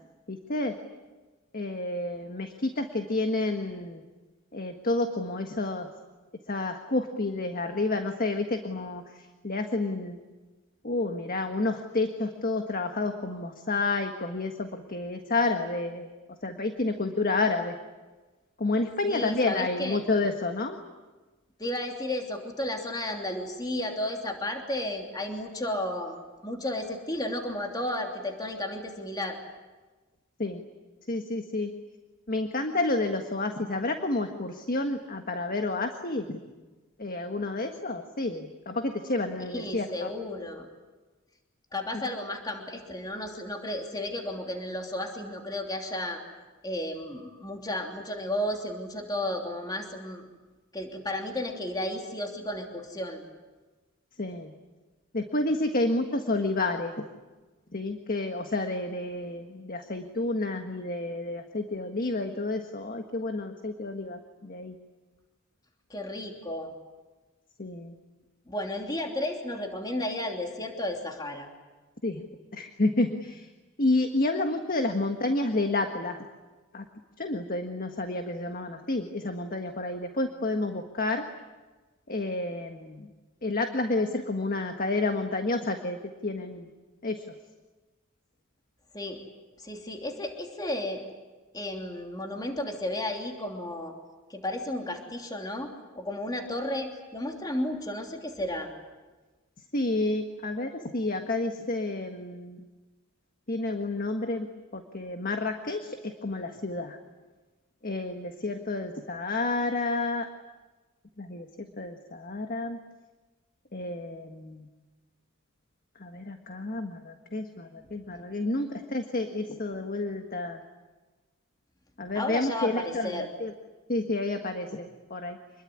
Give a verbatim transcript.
¿viste? Eh, mezquitas que tienen eh, todo como esos, esas cúspides arriba, no sé, ¿viste? Como le hacen, uh, mirá, unos techos todos trabajados con mosaicos y eso, porque es árabe, o sea, el país tiene cultura árabe. Como en España sí, también hay que... mucho de eso, ¿no? Te iba a decir eso, justo en la zona de Andalucía, toda esa parte, hay mucho, mucho de ese estilo, ¿no? Como todo arquitectónicamente similar. Sí, sí, sí, sí. Me encanta lo de los oasis. ¿Habrá como excursión para ver oasis? Eh, ¿Alguno de esos? Sí, capaz que te llevan. Sí, seguro. Capaz algo más campestre, ¿no? no, no cre- se ve que como que en los oasis no creo que haya eh, mucha, mucho negocio, mucho todo, como más... Um, Que, que para mí tenés que ir ahí sí o sí con excursión. Sí. Después dice que hay muchos olivares, ¿sí? Que, o sea, de, de, de aceitunas y de, de aceite de oliva y todo eso. Ay, qué bueno el aceite de oliva de ahí. Qué rico. Sí. Bueno, el día tres nos recomienda ir al desierto del Sahara. Sí. y, y habla mucho de las montañas del Atlas. Yo no, no sabía que se llamaban así, esas montañas por ahí. Después podemos buscar. Eh, el Atlas debe ser como una cadera montañosa que, que tienen ellos. Sí, sí, sí. Ese, ese eh, monumento que se ve ahí como que parece un castillo, ¿no? O como una torre, lo muestran mucho, no sé qué será. Sí, a ver si acá dice... Tiene algún nombre porque Marrakech es como la ciudad. El desierto del Sahara, el desierto del Sahara. Eh, a ver acá, Marrakech, Marrakech, Marrakech. Nunca está ese, eso de vuelta. A ver, ahora veamos si aparecer. Sí, sí, ahí aparece, por ahí.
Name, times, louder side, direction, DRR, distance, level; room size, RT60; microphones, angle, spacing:
voice 1, 0.3-0.7 1.5-4.0 4.5-5.9 6.5-9.0 9.4-10.2 10.8-16.1 16.4-17.7 18.6-20.8 30.4-30.6 31.1-31.7 32.3-36.4 37.0-40.1 54.2-54.5 55.1-56.9 57.7-64.7 67.6-67.9 72.0-72.2 72.5-73.5 73.8-76.2 76.7-76.8 77.2-81.3 82.1-83.1 83.4-86.7 87.0-87.2 99.7-102.6 103.5-104.5 104.7-107.0 107.8-110.3 111.2-112.8 113.7-114.7 116.0-120.6 122.0-123.5 123.9-125.4, left 2 dB, 45° left, 5 dB, 1.6 m, -30 dB
voice 2, 19.0-20.0 21.6-26.2 26.4-29.4 39.5-40.7 41.7-46.2 46.6-50.2 50.7-53.2 65.9-66.7 68.5-71.5 88.9-89.2 89.6-91.1 91.5-93.9 94.3-98.7 122.1-123.3, left 1 dB, 20° left, 2 dB, 3.1 m, -33 dB
27.0 x 21.5 x 9.9 m, 1.2 s
head